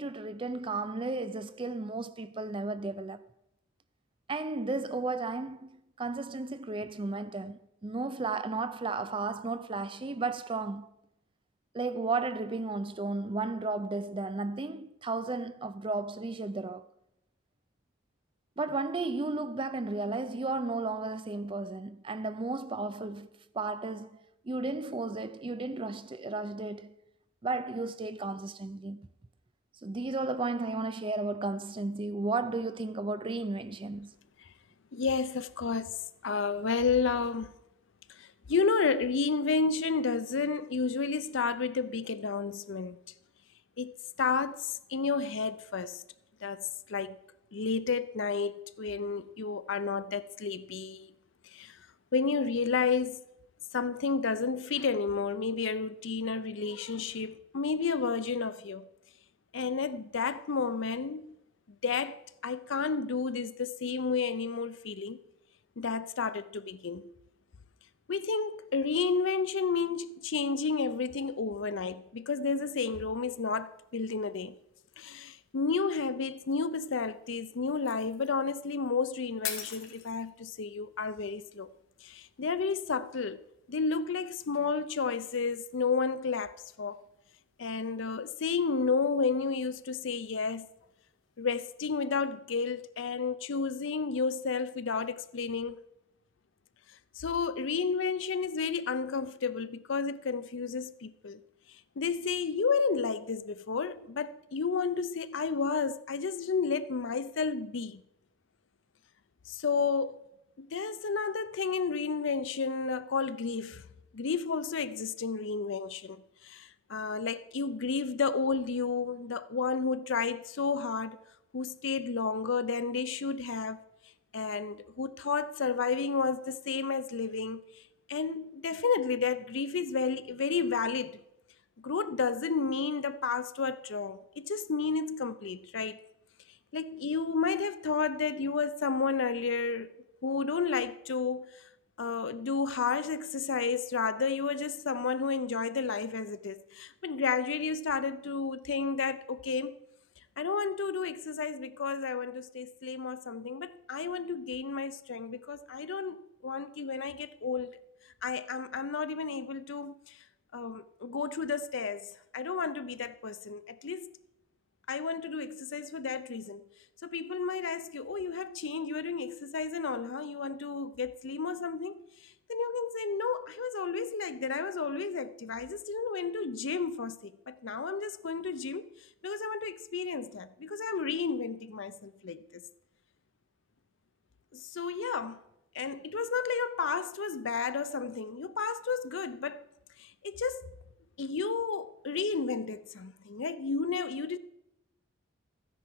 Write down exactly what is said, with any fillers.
to return calmly is a skill most people never develop. And this over time, consistency creates momentum. No fla- not fla- fast, not flashy, but strong. Like water dripping on stone, one drop does the nothing, thousand of drops reshape the rock. But one day you look back and realize you are no longer the same person. And the most powerful f- part is you didn't force it, you didn't rush it, rushed it, but you stayed consistently. So these are the points I want to share about consistency. What do you think about reinventions? Yes, of course. Uh, well, um, you know, reinvention doesn't usually start with a big announcement. It starts in your head first. That's like late at night when you are not that sleepy, when you realize something doesn't fit anymore, maybe a routine, a relationship, maybe a version of you. And at that moment, that I can't do this the same way anymore feeling, that started to begin. We think reinvention means changing everything overnight because there's a saying Rome is not built in a day. New habits, new personalities, new life, but honestly, most reinventions, if I have to say you, are very slow. They are very subtle. They look like small choices no one claps for. And uh, saying no when you used to say yes, resting without guilt, and choosing yourself without explaining. So, reinvention is very uncomfortable because it confuses people. They say, you weren't like this before, but you want to say, I was. I just didn't let myself be. So, there's another thing in reinvention uh, called grief. Grief also exists in reinvention. Uh, like you grieve the old you, the one who tried so hard, who stayed longer than they should have, and who thought surviving was the same as living. And definitely, that grief is very, very valid. Growth doesn't mean the past was wrong, it just means it's complete, right? Like you might have thought that you were someone earlier who don't like to uh, do harsh exercise, rather you were just someone who enjoyed the life as it is, but gradually you started to think that okay, I don't want to do exercise because I want to stay slim or something, but I want to gain my strength because I don't want ki when I get old, I am I'm not even able to um, go through the stairs. I don't want to be that person. At least I want to do exercise for that reason. So people might ask you, "Oh, you have changed. You are doing exercise and all, huh? You want to get slim or something?" Then you can say, "No, I was always like that. I was always active. I just didn't went to gym for sake. But now I'm just going to gym because I want to experience that. Because I'm reinventing myself like this." So yeah, and it was not like your past was bad or something. Your past was good, but it just you reinvented something. Right? You know, you did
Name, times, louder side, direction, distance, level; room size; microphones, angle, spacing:
voice 1, 0.0-3.3 4.3-10.9 11.7-16.9 18.6-23.3 23.5-24.2 24.4-26.9 27.4-29.1 29.8-34.1, right 3 dB, 25° right, 0.4 m, -34 dB
voice 2, 34.9-36.0 36.2-37.5 38.2-43.0 43.8-46.0 46.4-47.2 47.5-51.1 51.5-51.8 52.1-53.3 53.7-58.8 59.5-61.3 61.8-65.2 65.8-67.1 68.1-74.6 75.0-81.7 82.0-83.4 83.7-87.0 87.6-90.7 91.4-95.8 97.2-101.4 102.0-108.0 109.5-110.2 110.6-113.8 114.1-121.2 121.5-123.8 124.3-127.7 128.1-131.2 131.8-136.0 136.7-139.9 140.2-141.5 142.0-149.7 150.4-157.8 158.2-160.1 160.5-162.1 162.3-164.1 164.9-166.6 167.0-172.0 172.5-178.8 179.2-182.6 184.5-185.4 185.7-189.6 190.0-190.7 191.2-194.4, left 5 dB, 70° left, 0.5 m, -32 dB
sound 1, 72.7-92.1, left 9 dB, 85° left, 2.1 m, -51 dB
13.5 x 9.9 x 4.7 m
head